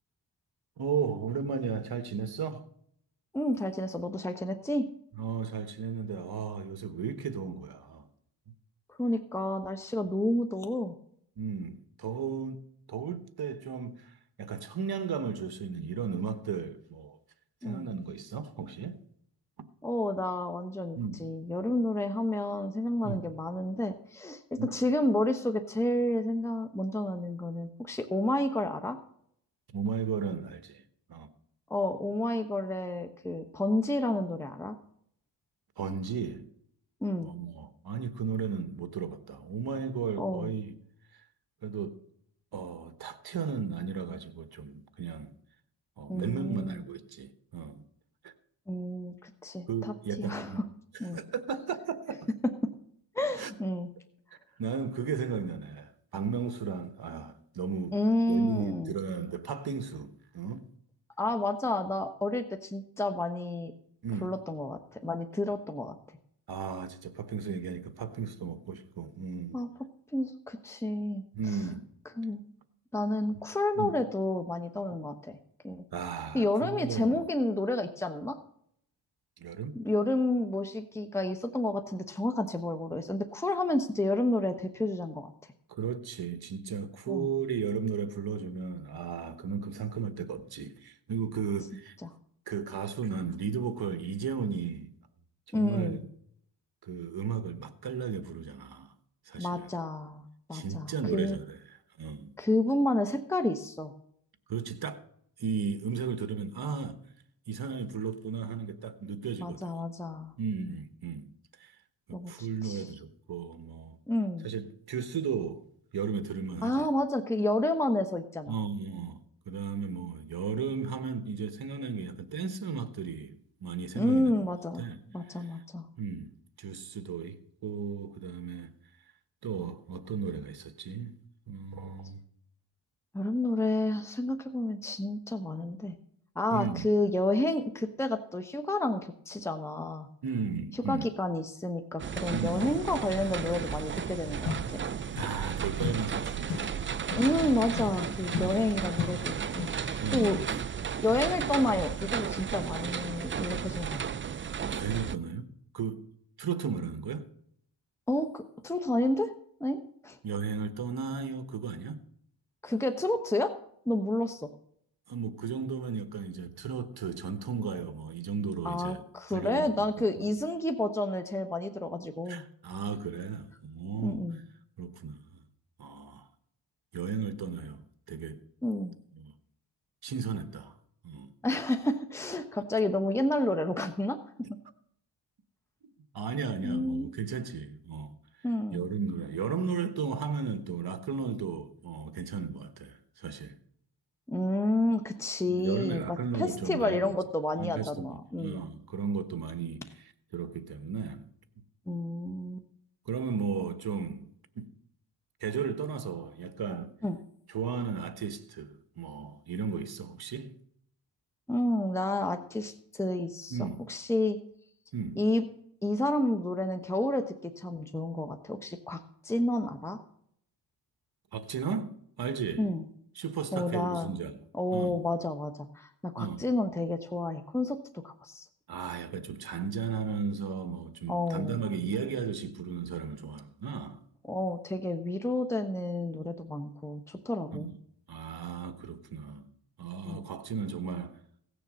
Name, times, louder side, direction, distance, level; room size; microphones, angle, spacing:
voice 1, 0.8-2.6 5.2-8.1 8.5-8.6 11.4-12.6 12.9-17.2 17.6-19.0 20.9-21.2 23.0-23.2 24.6-24.7 29.7-30.8 31.1-31.3 35.8-36.5 37.2-40.8 41.6-42.0 42.5-45.3 46.0-47.8 48.2-48.3 49.7-50.6 51.1-52.3 53.4-53.5 54.6-57.9 58.3-60.6 64.0-64.3 66.5-69.6 71.3-71.8 73.8-73.9 75.9-77.2 79.4-79.7 85.7-92.0 92.5-94.9 95.5-96.1 96.8-98.9 99.3-99.7 100.5-101.6 102.0-102.3 104.5-105.0 105.4-107.0 107.5-109.7 110.4-111.3 111.6-111.7 112.1-114.0 114.4-115.6 115.9-116.9 118.5-119.2 119.5-124.3 124.8-125.0 125.3-125.5 126.0-126.3 126.6-127.4 127.6-128.7 129.4-131.1 131.5-132.2 136.5-136.8 140.2-141.1 142.3-142.6 145.1-146.6 148.4-148.7 150.0-150.5 154.7-156.0 156.4-157.3 160.2-162.0 165.1-169.0 169.3-170.3 172.3-174.2 174.8-175.4 175.8-176.3 176.9-177.8 178.1-178.4 179.1-179.3 180.0-180.8 181.0-181.3 186.1-188.2 188.7-193.5 195.5-197.0 197.6-201.3 203.1-204.7 205.4-206.9 207.5-210.6 213.5-213.8 214.9-215.2 221.3-222.7 223.2-224.4 224.7-225.0 226.2-226.4 228.7-234.0 237.5-237.7 238.1-239.5 239.8-241.2, right 6 dB, 55° right, 1.3 m, -35 dB
voice 2, 3.3-4.8 9.0-10.9 17.6-17.9 19.8-29.0 31.7-34.7 37.0-37.3 40.2-40.5 46.1-46.8 48.7-49.9 50.2-50.6 51.0-51.2 53.1-53.9 57.9-59.0 61.2-63.7 64.2-66.0 69.5-69.7 70.1-71.6 72.2-72.4 72.9-75.4 75.6-75.8 76.3-78.4 79.7-85.3 87.1-87.3 92.0-92.1 95.5-96.0 99.4-101.4 102.4-103.9 109.4-110.4 112.1-112.9 114.1-114.5 116.6-118.6 123.9-124.8 125.1-125.9 133.1-136.0 136.3-140.1 140.9-144.8 147.1-150.4 151.0-154.2 158.1-159.3 159.6-160.2 162.6-163.5 163.8-164.5 168.6-172.4 174.0-174.4 178.6-178.9 181.4-184.2 186.6-187.1 188.4-188.9 194.3-198.6 201.9-202.6 207.0-207.2 211.5-213.6 213.9-214.4 215.2-215.5 215.8-220.0 222.6-222.8 223.5-224.1 224.5-227.8 228.0-228.5 231.1-231.6 234.3-237.7 240.1-240.2, left 1 dB, 5° left, 1.1 m, -30 dB
sound 1, 142.0-155.2, right 7 dB, 30° right, 0.4 m, -34 dB
sound 2, 144.5-145.6 145.8-149.9, left 6 dB, 55° left, 1.1 m, -37 dB
16.5 x 6.9 x 6.4 m
cardioid pair, 80°, 44 cm